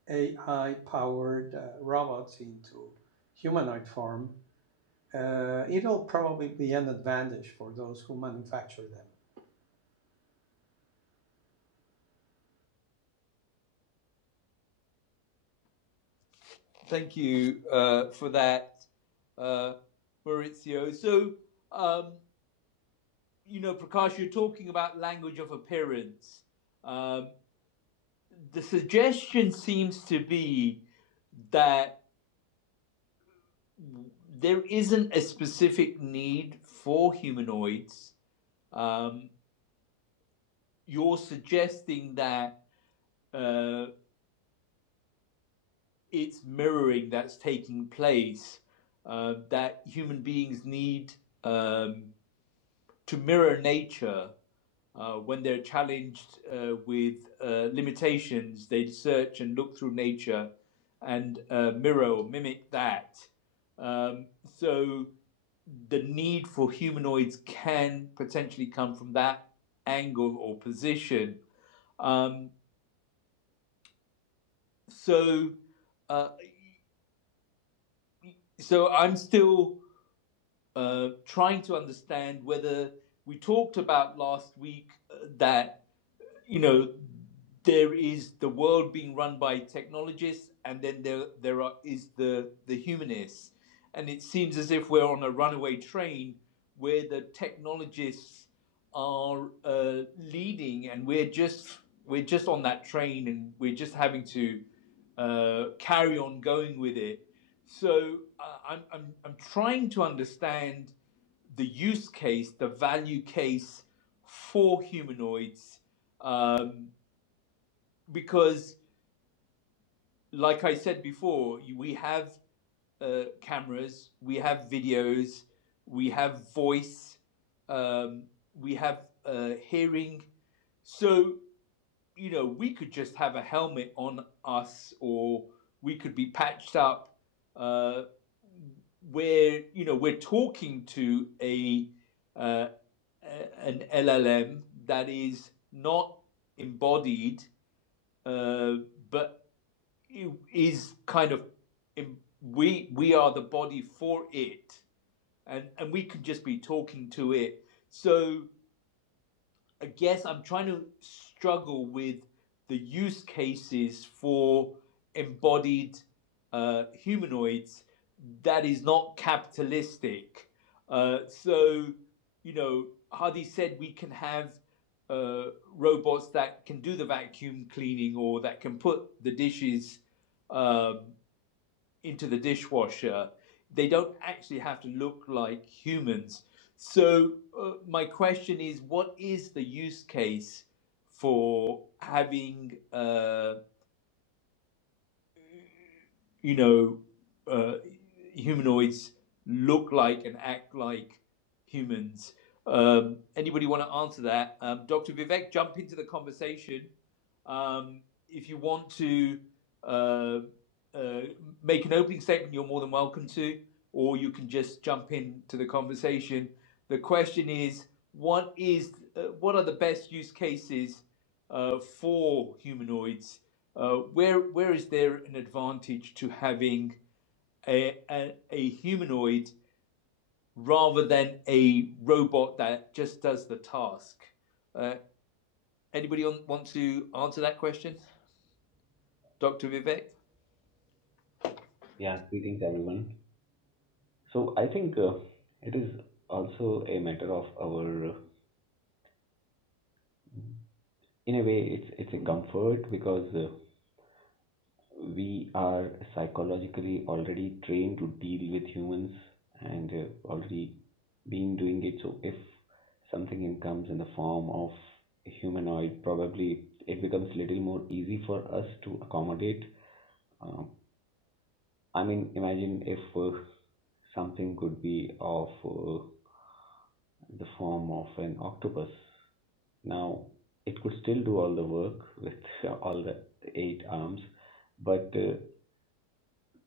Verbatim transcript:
A I-powered uh, robots into humanoid form, uh, it'll probably be an advantage for those who manufacture them. Thank you uh, for that, uh, Maurizio. So, um, you know, Prakash, you're talking about language of appearance. Um, the suggestion seems to be that there isn't a specific need for humanoids. Um, you're suggesting that uh, it's mirroring that's taking place, uh, that human beings need um, to mirror nature. Uh, when they're challenged uh, with uh, limitations, they search and look through nature and uh, mirror or mimic that. Um, so the need for humanoids can potentially come from that angle or position. Um, so, uh, so I'm still uh, trying to understand whether we talked about last week uh, that, you know, there is the world being run by technologists, and then there there are, is the, the humanists. And it seems as if we're on a runaway train where the technologists are uh, leading, and we're just we're just on that train, and we're just having to uh, carry on going with it. So uh, I'm I'm I'm trying to understand the use case, the value case for humanoids, um, because, like I said before, we have uh, cameras, we have videos, we have voice, um, we have uh, hearing. So, you know, we could just have a helmet on us, or we could be patched up, uh, where, you know, we're talking to a uh, an L L M that is not embodied, uh, but is kind of, we we are the body for it, and and we could just be talking to it. So I guess I'm trying to struggle with the use cases for embodied uh, humanoids that is not capitalistic. Uh, so, you know, Hadi said we can have uh, robots that can do the vacuum cleaning, or that can put the dishes um, into the dishwasher. They don't actually have to look like humans. So uh, my question is, what is the use case for having, uh, you know, uh, humanoids look like and act like humans? Um, anybody want to answer that? Um, Doctor Vivek, jump into the conversation. Um, if you want to uh, uh, make an opening statement, you're more than welcome to, or you can just jump into the conversation. The question is, what is uh, what are the best use cases uh, for humanoids? Uh, where where is there an advantage to having A, a, a humanoid rather than a robot that just does the task? Uh, anybody on, want to answer that question? Doctor Vivek? Yeah, greetings everyone. So I think uh, it is also a matter of our, uh, in a way, it's, it's a comfort, because uh, we are psychologically already trained to deal with humans, and uh, already been doing it. So if something comes in the form of a humanoid, probably it becomes a little more easy for us to accommodate. Uh, I mean, imagine if uh, something could be of uh, the form of an octopus. Now, it could still do all the work with all the eight arms, but uh,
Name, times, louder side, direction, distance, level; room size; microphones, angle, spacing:
voice 1, 0.1-2.9 3.4-4.3 5.1-9.0, right 5 dB, 45° right, 1.2 m, -32 dB
voice 2, 16.9-18.6 19.4-19.7 20.3-21.3 21.7-22.2 23.5-26.4 26.8-27.3 28.4-30.7 31.5-31.9 33.8-36.6 36.8-38.1 38.7-39.3 40.9-42.5 43.3-43.9 46.1-48.6 49.1-51.0 51.4-52.0 53.1-54.3 55.0-60.5 61.0-63.3 63.8-64.3 64.6-65.1 65.7-69.4 69.9-71.4 72.0-72.5 74.9-75.5 76.1-76.5 78.2-78.3 78.6-79.7 80.8-82.9 83.3-84.8 85.1-85.7 86.2-87.3 87.6-93.5 93.9-96.3 96.8-98.3 98.9-101.8 102.1-104.6 105.2-107.2 107.7-110.9 111.6-113.8 114.3-115.5 116.2-116.9 118.1-118.7 120.3-122.3 123.0-125.4 125.9-127.1 127.7-128.2 128.6-129.0 129.2-130.2 130.9-131.3 132.2-135.4 135.8-137.0 137.6-138.1 138.6-138.7 139.0-141.8 142.4-142.7 143.2-146.1 146.6-147.4 148.3-148.8 149.1-149.3 150.1-151.4 152.0-152.2 152.4-154.6 155.5-157.5 157.9-158.5 159.8-162.2 162.7-164.7 165.1-165.9 166.5-167.8 168.2-170.4 170.9-171.9 172.4-172.9 173.1-174.5 175.1-180.0 180.5-181.1 182.0-183.3 183.7-186.4 186.8-190.6 191.2-193.6 195.5-195.6 196.4-197.0 197.5-199.1 199.5-201.0 201.7-202.3 202.7-206.9 207.5-208.0 208.3-209.4 209.8-210.5 210.9-213.6 213.9-216.5 216.9-217.8 218.1-218.9 219.2-221.0 221.5-223.4 223.8-226.9 227.6-229.4 230.6-234.0 234.7-235.0 235.9-238.0 239.4-240.0 241.4-241.5, left 11 dB, 65° left, 1.0 m, -29 dB
voice 3, 242.0-243.1 244.3-245.3 245.6-246.0 246.3-248.2 250.3-250.6 251.3-253.6 254.9-259.3 259.6-260.7 261.3-262.4 263.1-265.0 265.3-270.0 270.4-270.7 271.9-273.5 274.1-276.1 276.4-276.8 277.3-279.1 279.8-280.2 280.7-285.5, equal, 5° right, 0.6 m, -33 dB
10.5 x 6.5 x 6.6 m
omnidirectional pair, 1.8 m